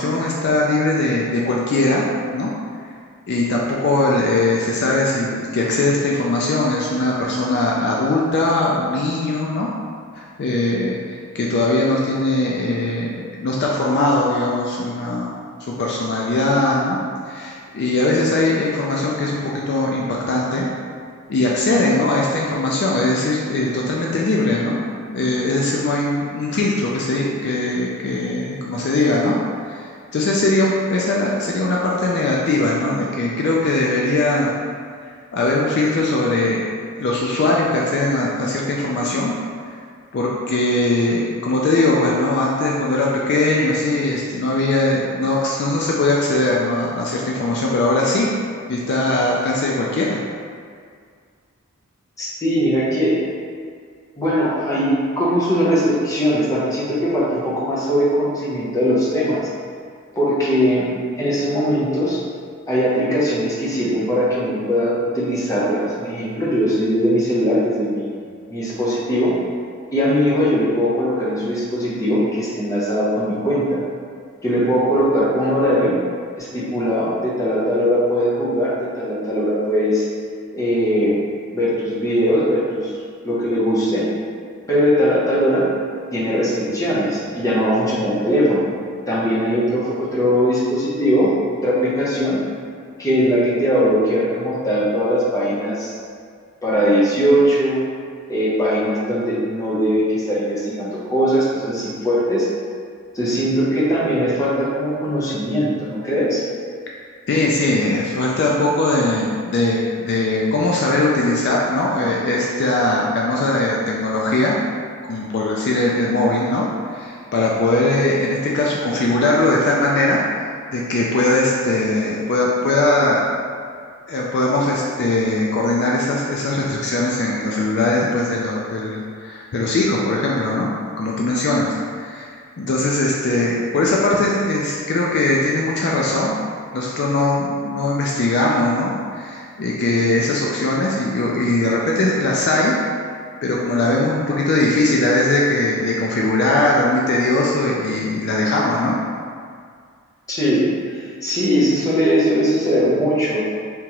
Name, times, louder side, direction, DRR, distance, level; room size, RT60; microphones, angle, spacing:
voice 1, 0.0-2.0 2.3-2.5 3.3-9.7 10.1-15.3 15.6-17.0 17.3-20.7 21.3-24.8 25.1-34.5 35.3-36.7 37.0-39.3 39.7-39.8 40.1-48.3 48.7-50.2 107.3-114.6 115.1-116.6 116.9-123.3 124.1-130.7 131.0-132.3 132.6-136.3 136.7-142.7 143.4-149.0, left 2 dB, 55° left, -3 dB, 0.4 m, -20 dB
voice 2, 52.2-53.2 54.2-59.4 60.1-60.9 61.2-62.2 62.7-68.2 68.5-69.4 69.9-73.8 74.4-75.9 76.4-80.0 80.5-81.2 81.5-82.9 83.2-84.1 84.7-85.7 86.1-88.6 89.1-91.3 91.6-92.4 93.0-95.9 96.6-97.8 98.3-102.5 103.1-106.4 150.3-153.4, equal, 15° left, -7 dB, 0.7 m, -20 dB
3.5 x 2.9 x 2.9 m, 2.1 s
head